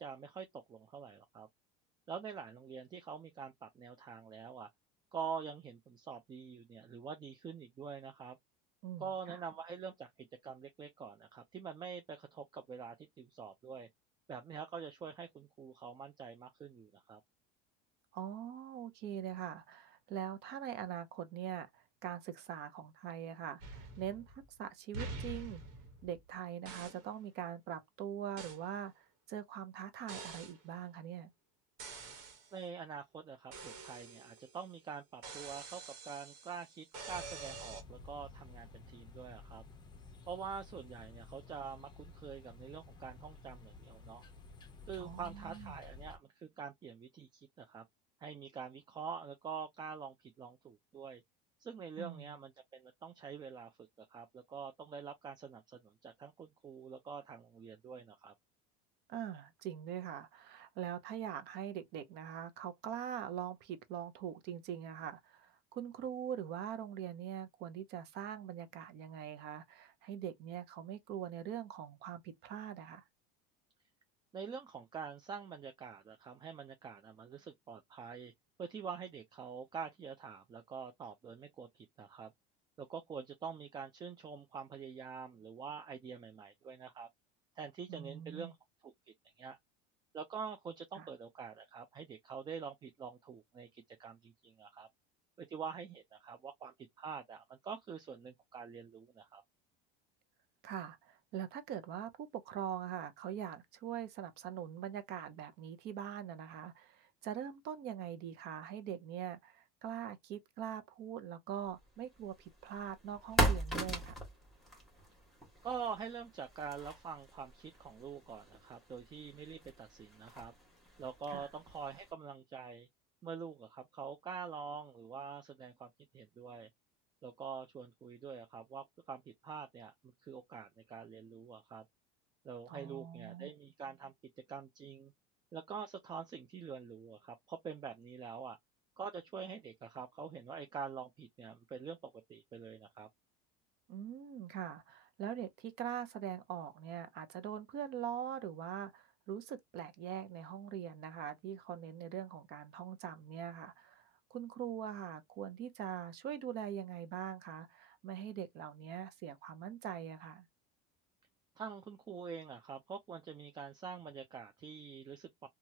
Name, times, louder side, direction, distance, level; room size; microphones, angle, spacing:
voice 1, 0.0-1.5 2.1-4.7 5.1-8.4 9.0-13.9 14.3-17.2 32.5-39.6 40.3-44.2 44.9-47.8 48.2-51.2 51.6-53.7 54.0-58.3 74.3-78.3 78.6-82.3 82.8-87.1 87.6-88.5 88.8-88.9 89.4-89.6 90.1-94.9 95.4-99.4 115.6-120.5 121.0-122.9 123.2-125.9 126.1-126.7 127.2-131.8 132.4-134.1 134.5-135.1 135.5-138.6 139.0-143.1 161.6-165.5, right 6 dB, 20° right, 0.4 m, -46 dB
voice 2, 8.8-9.4 18.1-25.6 26.0-31.3 45.0-45.8 52.0-52.3 59.1-73.0 87.9-88.5 91.0-91.1 100.6-114.2 121.3-121.5 132.7-133.5 143.9-160.5, right 10 dB, 50° right, 0.7 m, -43 dB
sound 1, 23.6-24.5 24.9-26.3 26.7-27.1 28.4-28.7 30.1-30.6 31.8-32.6 33.5-34.6 35.2-37.8, right 3 dB, 70° right, 1.2 m, -47 dB
Birds Sunrise Portete Beach, 37.1-46.2, left 3 dB, 20° left, 0.6 m, -54 dB
sound 2, 111.8-122.1, right 1 dB, ahead, 1.4 m, -40 dB
2.9 x 2.4 x 2.7 m
supercardioid pair, 125°, 21 cm